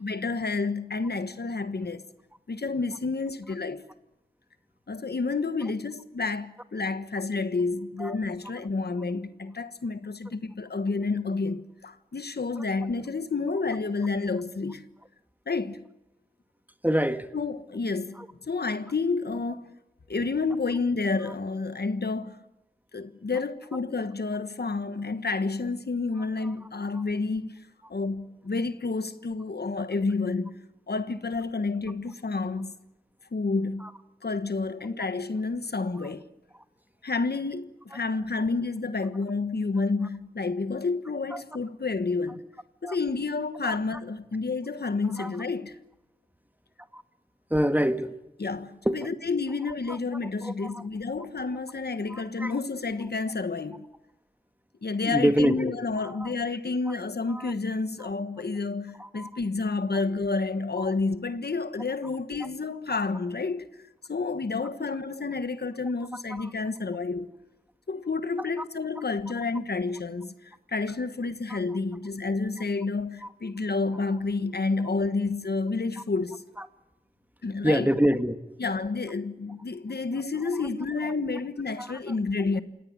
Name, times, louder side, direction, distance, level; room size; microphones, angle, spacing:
voice 1, 0.0-2.0 2.5-3.9 4.9-14.8 15.5-15.8 17.3-19.7 20.1-22.4 22.9-27.6 27.9-30.6 30.9-32.7 33.3-33.9 34.2-36.3 37.0-42.5 42.8-45.8 48.4-53.8 54.8-63.7 64.1-67.3 67.9-76.4 77.4-77.9 78.6-82.6, left 3 dB, 85° left, 1.3 m, -30 dB
voice 2, 16.8-17.3 18.2-18.3 26.9-27.0 33.8-33.9 35.8-35.9 41.3-41.4 42.8-43.0 43.6-43.8 45.2-45.3 46.9-47.0 47.5-48.1 48.9-49.1 49.9-50.0 50.4-50.8 52.1-52.6 55.0-55.7 56.0-56.3 56.9-57.0 57.3-57.5 59.0-59.3 66.1-66.2 76.6-76.7 77.6-78.4 81.0-81.1 81.8-81.9, equal, 10° right, 1.8 m, -26 dB
29.5 x 17.5 x 9.6 m
wide cardioid pair, 55°, 16 cm